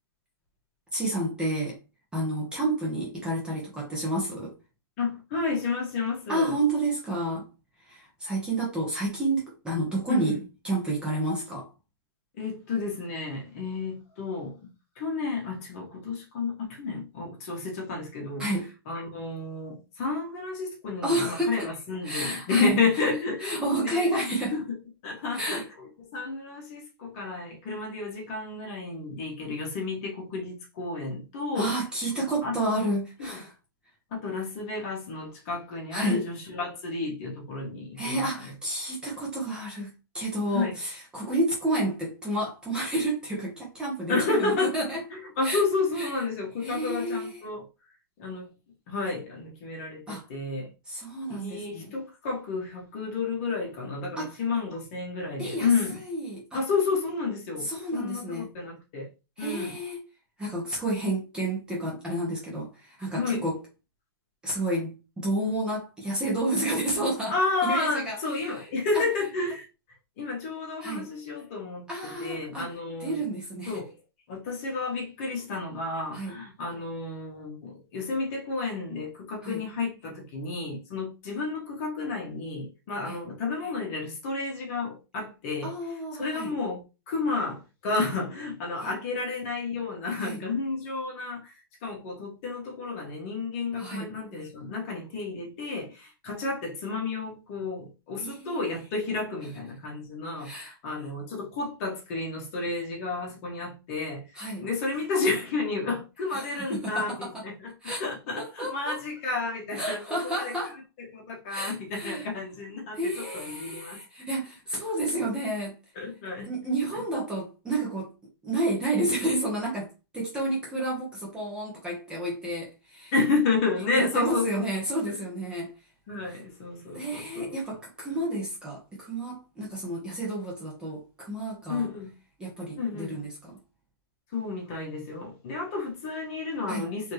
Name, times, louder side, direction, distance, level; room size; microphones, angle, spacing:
voice 1, 0.9-1.8 2.1-4.5 6.3-7.5 7.8-11.7 18.4-18.7 21.0-21.7 22.0-23.0 23.4-24.6 25.3-25.6 31.5-33.5 35.9-36.2 38.0-45.0 45.4-45.6 46.0-46.1 46.6-47.4 50.1-50.2 50.9-51.9 54.2-54.3 55.4-56.6 57.6-58.5 59.4-60.0 60.4-63.6 64.4-67.4 67.6-68.6 68.9-69.0 70.8-71.1 71.9-72.7 73.0-73.8 76.1-76.4 79.4-79.6 83.0-83.2 85.6-86.5 88.8-89.0 90.2-90.4 93.8-94.1 98.2-98.7 100.4-100.7 104.3-104.7 106.3-107.4 107.8-108.0 108.4-109.0 109.7-110.7 111.5-112.3 113.0-115.8 116.4-118.1 118.4-123.1 123.9-125.7 126.3-126.4 126.9-131.9 132.4-133.6 136.7-136.9, right 1 dB, 5° right, 1.1 m, -30 dB
voice 2, 5.0-6.5 10.1-10.4 12.4-14.7 15.0-18.5 18.9-24.6 25.0-25.6 26.1-31.7 32.4-32.5 33.2-33.4 34.1-38.2 40.5-40.7 44.1-47.6 48.2-48.5 48.9-50.7 51.3-56.0 56.5-59.1 59.4-59.8 63.1-63.5 67.3-69.7 70.2-73.2 73.7-73.9 74.3-85.7 86.2-104.2 104.6-107.7 108.0-110.6 111.0-114.0 115.9-116.5 123.1-124.7 125.1-125.2 126.1-127.5 131.7-132.1 132.8-133.2 134.3-137.1, left 4 dB, 35° left, 1.6 m, -31 dB
4.2 x 3.0 x 3.2 m
hypercardioid pair, 165°, 13 cm